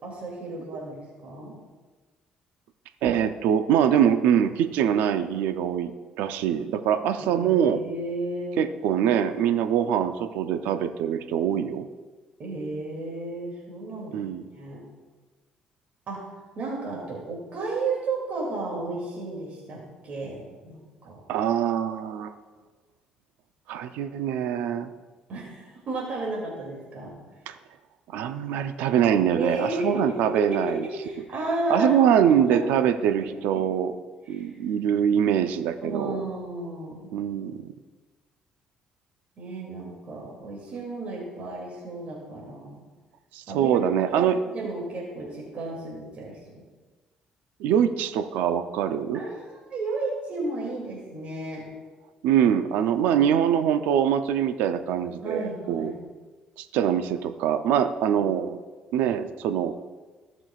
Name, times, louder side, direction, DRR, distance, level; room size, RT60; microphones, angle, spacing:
voice 1, 0.0-1.6 7.2-8.6 12.4-14.2 14.5-14.8 16.1-16.3 16.6-21.2 25.3-27.1 29.4-32.9 33.2-33.3 33.5-33.6 34.3-34.5 35.8-37.1 39.4-42.8 43.5-43.8 44.1-46.4 49.1-51.7 55.2-56.0, right 2 dB, 55° right, -3 dB, 2.6 m, -33 dB
voice 2, 3.0-7.8 8.6-11.9 14.1-14.4 21.3-22.3 23.7-24.9 27.5-27.6 28.1-30.9 31.7-33.9 34.3-36.2 37.1-37.7 43.3-44.4 47.6-49.2 52.2-55.9 56.6-58.6 58.9-59.7, right 9 dB, 85° right, 9 dB, 0.6 m, -24 dB
16.0 x 5.9 x 2.4 m, 1.3 s
supercardioid pair, 75°, 3 cm